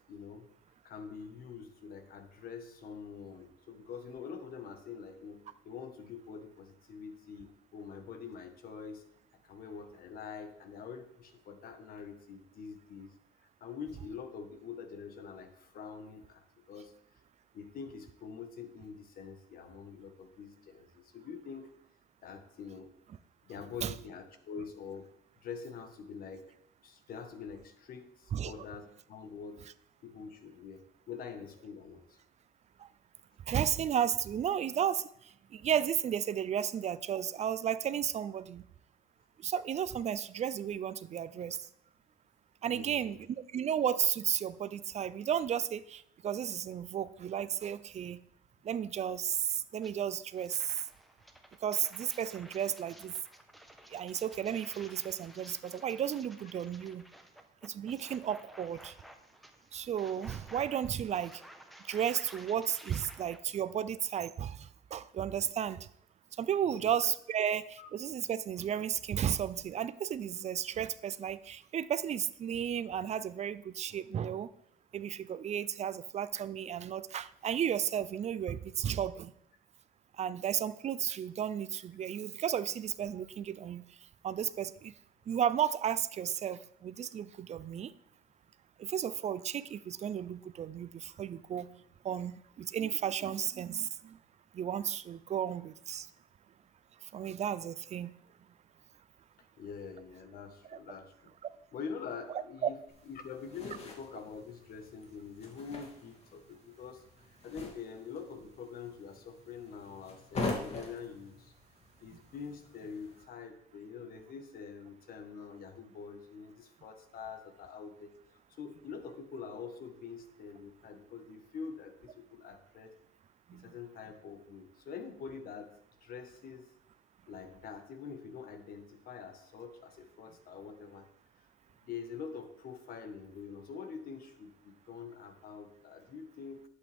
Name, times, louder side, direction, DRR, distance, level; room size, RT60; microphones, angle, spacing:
voice 1, 0.1-0.5 0.8-9.0 9.4-13.1 13.6-16.9 17.5-21.7 22.2-22.9 23.4-25.1 25.4-26.4 26.8-29.6 30.0-32.2 42.6-43.2 66.7-66.9 67.8-67.9 99.6-101.3 101.7-102.8 103.1-107.1 107.4-111.5 112.0-118.1 118.5-122.9 123.5-125.7 126.0-126.6 127.3-131.1 131.8-136.6, left 6 dB, 60° left, 7 dB, 1.5 m, -45 dB
voice 2, 33.5-35.1 35.5-38.6 39.4-41.6 42.6-48.2 48.6-50.8 51.6-53.1 53.9-57.0 57.6-58.9 59.7-61.4 61.9-65.9 66.4-74.5 74.9-79.3 80.2-83.8 84.2-84.9 85.3-87.9 88.8-91.7 92.0-94.2 94.5-96.1 97.1-98.1 100.7-100.8 102.6-102.7 123.5-123.7, right 9 dB, 40° right, 16 dB, 0.5 m, -33 dB
sound 1, 49.8-49.9 50.3-63.4, equal, ahead, 1.2 m, -54 dB
sound 2, 102.9-113.2, left 3 dB, 40° left, 2.7 m, -44 dB
11.0 x 8.2 x 3.6 m, 0.74 s
cardioid pair, 110°, 17 cm